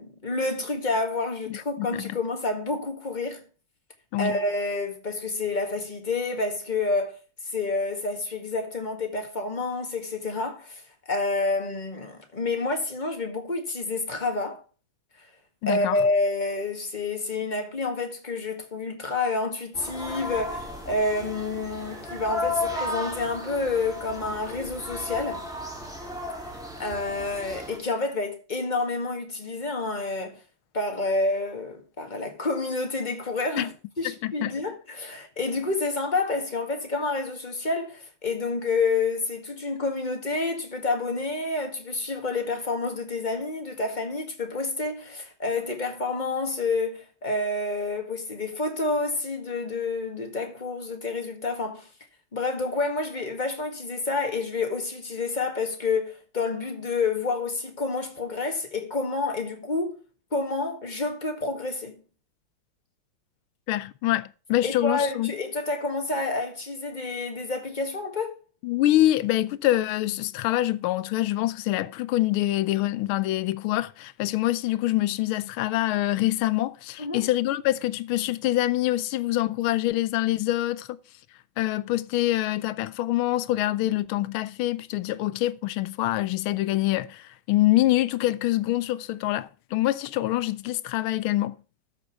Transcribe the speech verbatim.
le truc à avoir, je trouve, quand tu commences à beaucoup courir. Oui, Euh, parce que c'est la facilité, parce que euh, c'est, euh, ça suit exactement tes performances, et cetera. Euh, mais moi, sinon, je vais beaucoup utiliser Strava. d'accord. Euh, c'est, c'est une appli en fait que je trouve ultra euh, intuitive, euh, qui va en fait se présenter un peu euh, comme un réseau social euh, et qui en fait va être énormément utilisé hein, euh, par, euh, par la communauté des coureurs, si je puis dire. Et du coup, c'est sympa parce qu'en fait, c'est comme un réseau social. Et donc, euh, c'est toute une communauté. Tu peux t'abonner, euh, tu peux suivre les performances de tes amis, de ta famille. Tu peux poster euh, tes performances, euh, euh, poster des photos aussi de, de, de ta course, de tes résultats. Enfin, bref, donc ouais, moi, je vais vachement utiliser ça. Et je vais aussi utiliser ça parce que dans le but de voir aussi comment je progresse et comment, et du coup, comment je peux progresser. Super. Ouais. Bah, je Et te toi, rejoins sur. tu, et toi, t'as commencé à, à utiliser des, des applications un peu? Oui, bah écoute, euh, ce Strava, je, bon, en tout cas, je pense que c'est la plus connue des, des, run- enfin, des, des coureurs. Parce que moi aussi, du coup, je me suis mise à Strava euh, récemment. Et c'est Mhm. rigolo parce que tu peux suivre tes amis aussi, vous encourager les uns les autres, euh, poster euh, ta performance, regarder le temps que tu as fait, puis te dire, OK, prochaine fois, euh, j'essaie de gagner euh, une minute ou quelques secondes sur ce temps-là. Donc moi, si je te relance, j'utilise Strava également.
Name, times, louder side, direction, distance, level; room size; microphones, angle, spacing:
voice 1, 0.0-3.4 4.2-7.1 7.5-10.8 11.1-14.6 15.7-25.5 26.8-30.4 30.7-51.9 52.3-59.9 60.3-62.0 64.6-68.4 77.0-77.2, left 3 dB, 25° left, 1.8 m, -29 dB
voice 2, 1.5-2.2 4.1-4.4 15.6-16.0 33.6-33.7 34.2-34.6 63.7-65.3 68.6-81.0 81.6-91.6, left 15 dB, 85° left, 1.5 m, -25 dB
sound 1, 19.7-27.8, left 2 dB, ahead, 2.5 m, -34 dB
12.5 x 6.7 x 4.6 m
omnidirectional pair, 2.2 m